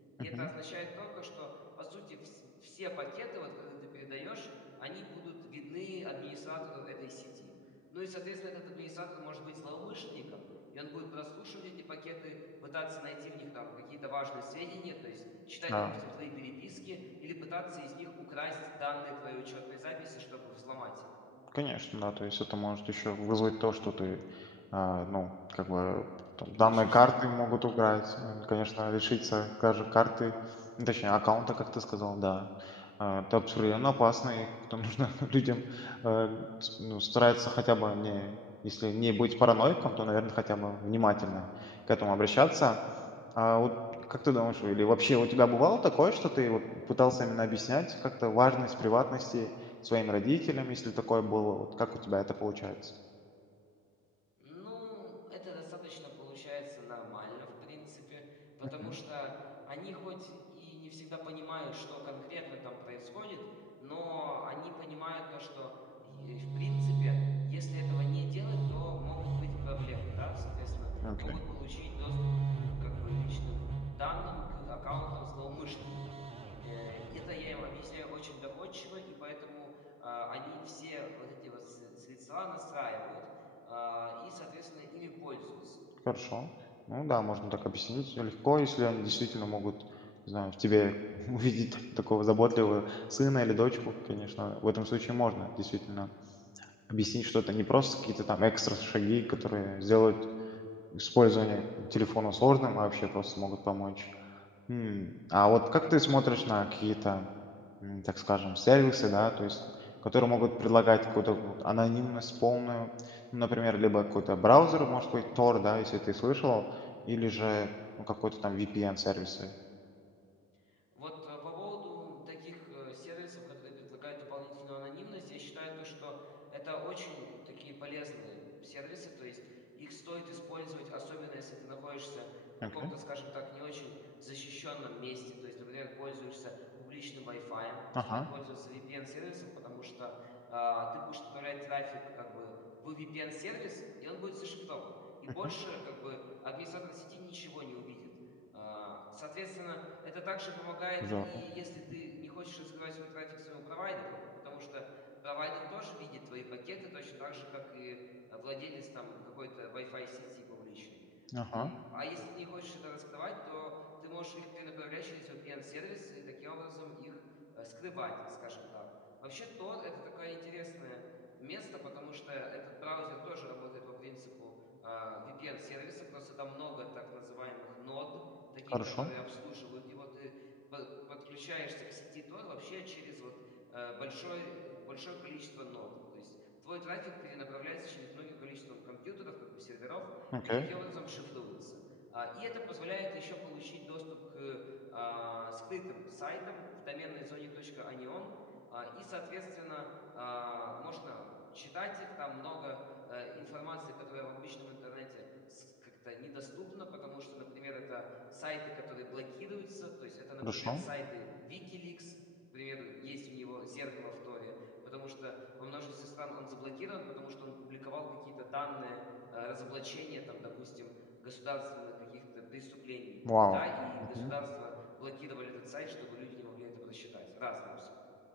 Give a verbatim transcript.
И это Мгм. означает то, то что, по сути, вс все пакеты, вот когда ты передаешь, они будут видны администратору этой сети. Ну и, соответственно, этот администратор может быть злоумышленником, и он будет прослушивать эти пакеты, пытаться найти в них там какие-то важные сведения, то есть читать, Да. допустим, твои переписки или пытаться из них украсть данные твоей учетной записи, чтобы взломать их. Конечно, да, то есть это может еще вызвать то, что ты, а, ну, как бы там данные Лишишься карты могут убрать, м, конечно, лишиться даже карты, ну, точнее, аккаунта, как ты сказал, да. А, это определенно опасно, и как-то нужно людям э, с- ну, стараться хотя бы не, если не быть параноиком, то, наверное, хотя бы внимательно к этому обращаться. А вот как ты думаешь, или вообще у тебя бывало такое, что ты вот пытался именно объяснять как-то важность приватности своим родителям, если такое было? Вот как у тебя это получается? Ну, это достаточно получается нормально, в принципе, потому Мгм. что они хоть и не всегда понимают, что конкретно там происходит, но они понимают то, что, и, в принципе, если этого не делать, то могут быть проблемы, да, соответственно, Окей. могут получить доступ к как бы личным данным, к аккаунтам злоумышленники. Э, Это я им объясняю очень доходчиво, и поэтому а, они все вот эти вот с- средства настраивают, а, и, соответственно, ими пользуются. Хорошо. Ну да, можно так объяснить легко, если они действительно могут, не знаю, в тебе увидеть такого заботливого сына или дочку, конечно, в этом случае можно действительно объяснить, что это не просто какие-то там экстра шаги, которые сделают использование телефона сложным, а вообще просто могут помочь. М, а вот как ты смотришь на какие-то, м, так скажем, сервисы, да, то есть, которые могут предлагать какую-то вот анонимность полную, ну, например, либо какой-то браузер, может быть, Tor, да, если ты слышал, или же ну, какой-то там V P N-сервисы. Вот э, по поводу таких э, сервисов, которые предлагают дополнительную анонимность, я считаю то, что это очень такие полезные сервисы, то есть их стоит использовать, особенно если ты находишься в Окей. каком-то, скажем так, не очень защищенном месте, то есть, например, пользуешься публичным Wi-Fi, Ага, стоит пользоваться V P N-сервисом, потому что а, ты будешь направлять трафик как бы в V P N-сервис, и он будет зашифрован. И мгм, больше как бы администратор сети ничего не увидит. А, Соответственно, это также помогает и здорово. если ты не хочешь раскрывать свой трафик своему провайдеру, потому что провайдер тоже видит твои пакеты точно так же, как и э, владелец там какой-то Wi-Fi сети публичной. Ага. М, А если ты не хочешь это раскрывать, то ты можешь их перенаправлять через V P N-сервис и таким образом их э, скрывать, скажем так. Вообще, Tor — это такое интересное место, потому что этот браузер тоже работает по принципу а, V P N-сервиса, просто там много так называемых нод, таких, Хорошо. которые обслуживают его. Ты по подключаешься к сети Tor вообще через вот, э, большой э, большое количество нод. То есть твой трафик перенаправляется через многим количеством компьютеров, как бы серверов, и Окей. таким образом шифруется. А, и это позволяет еще получить доступ к, а, скрытым сайтам в доменной зоне .anion. А, и, соответственно, а, можно читать их. Там много э, информации, которая в обычном интернете с- как-то недоступна, потому что, например, это сайты, которые блокируются, то есть это, например, Хорошо. сайты Wikileaks, к примеру, есть у него зеркало в Торе, потому что во множестве стран он заблокирован, потому что он публиковал какие-то данные э, разоблачения, там, допустим, государственных каких-то преступлений, Вау. да, и Мгм. государства блокировали этот сайт, чтобы люди не могли это прочитать. Разные абсолютно.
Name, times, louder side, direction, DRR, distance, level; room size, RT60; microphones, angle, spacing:
voice 1, 0.2-4.5 4.8-7.5 7.9-10.4 10.7-21.2 26.5-27.3 27.7-27.9 28.8-29.0 54.4-67.2 67.4-83.2 83.7-85.8 120.9-142.5 142.8-148.1 148.5-154.2 154.4-158.0 158.3-161.0 161.5-163.7 164.0-167.2 167.5-168.9 169.2-171.0 171.4-174.5 174.8-178.2 178.5-186.3 186.6-191.8 192.1-198.3 198.7-199.9 200.1-202.8 203.1-205.2 205.5-208.0 208.3-212.1 212.5-219.0 219.3-220.9 221.2-223.2 223.5-227.9, left 2 dB, 75° left, -1 dB, 3.1 m, -45 dB
voice 2, 21.5-26.0 26.5-42.8 43.4-43.7 44.1-46.6 46.9-52.9 71.0-71.4 86.1-86.5 86.9-90.9 91.2-93.8 94.1-96.1 96.6-100.6 100.9-107.3 107.8-117.7 118.1-119.5 132.6-132.7 138.1-138.3 151.1-151.2 161.3-161.7 178.7-179.1 190.3-190.7 210.4-210.8 223.3-223.6 224.2-224.3, left 2 dB, 15° left, 8 dB, 0.4 m, -30 dB
sound 1, 66.1-78.0, right 4 dB, 20° right, 0.7 m, -37 dB
24.0 x 13.5 x 3.9 m, 2.8 s
cardioid pair, 90°, 30 cm